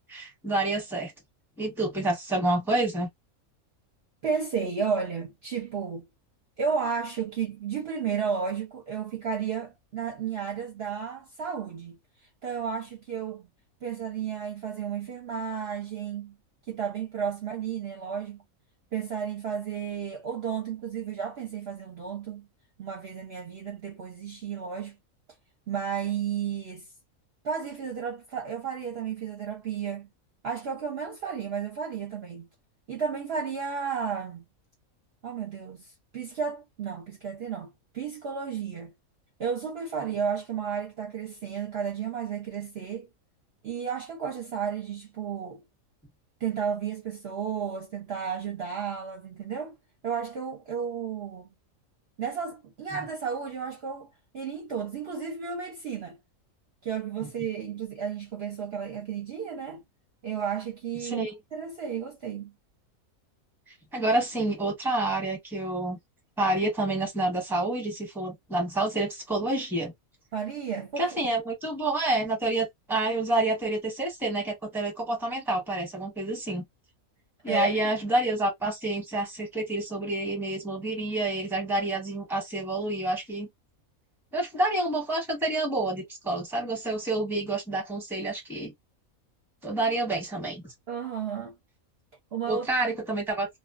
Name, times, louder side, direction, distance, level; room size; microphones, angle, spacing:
voice 1, 0.1-1.1 1.6-3.1 61.0-61.3 63.9-66.0 66.4-69.9 71.0-76.6 77.4-83.5 84.3-88.7 89.6-90.6 92.5-93.5, right 2 dB, ahead, 1.0 m, -28 dB
voice 2, 4.2-6.1 6.6-12.0 12.4-13.5 13.8-16.4 16.7-18.4 18.9-22.5 22.8-25.0 25.7-26.9 27.4-30.1 30.4-32.5 32.9-34.4 35.2-38.9 39.4-43.1 43.6-45.6 46.4-49.7 50.0-51.5 52.2-56.2 56.8-59.8 60.2-62.5 70.3-71.3 77.5-77.9 90.9-91.5 92.3-92.9, right 7 dB, 55° right, 0.8 m, -33 dB
2.3 x 2.3 x 2.3 m
omnidirectional pair, 1.5 m